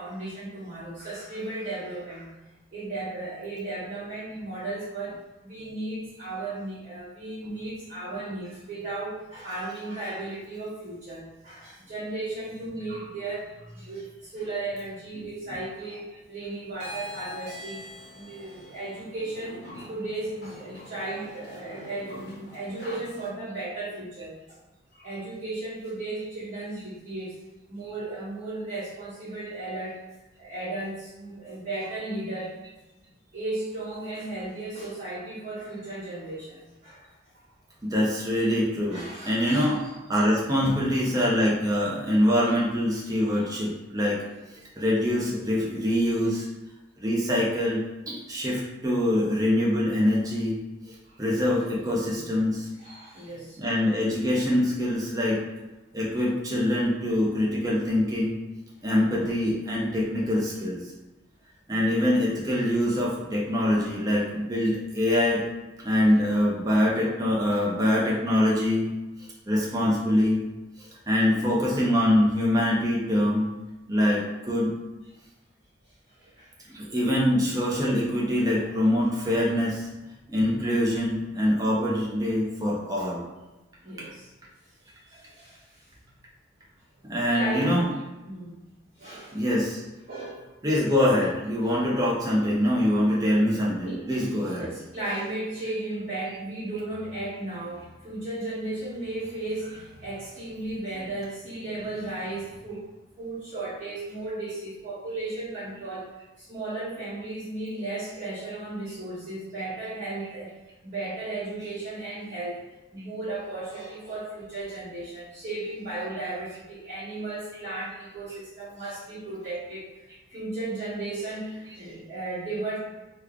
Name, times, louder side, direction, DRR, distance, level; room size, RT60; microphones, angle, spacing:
voice 1, 0.0-2.3 2.7-5.1 5.4-17.8 18.1-24.6 24.9-27.4 27.7-30.0 30.4-32.5 33.3-37.1 38.9-39.9 40.6-40.8 43.2-43.5 44.6-44.7 48.3-48.5 51.1-51.2 51.8-52.3 52.8-53.6 59.1-59.3 61.7-62.0 66.0-66.2 67.5-67.6 76.2-76.5 78.6-78.7 83.8-84.3 85.1-85.9 87.3-87.8 88.2-88.6 89.0-89.4 90.0-90.5 93.8-94.3 94.5-102.9 103.2-106.1 106.4-110.5 110.8-112.6 112.9-119.9 120.3-122.8, right 2 dB, 40° right, -14 dB, 1.3 m, -35 dB
sound 1, 16.7-23.3, equal, 55° left, 0.7 m, -43 dB
voice 2, 37.8-39.8 40.1-44.2 44.8-46.5 47.0-47.8 48.1-50.6 50.9-52.7 53.6-55.4 55.9-58.4 58.8-60.8 61.7-65.4 65.8-68.9 69.5-70.4 70.8-73.5 73.9-74.7 76.7-79.9 80.3-83.2 87.1-87.9 89.3-89.8 90.6-94.7, left 1 dB, 20° right, -4 dB, 0.7 m, -24 dB
3.1 x 2.2 x 3.6 m, 1.1 s
head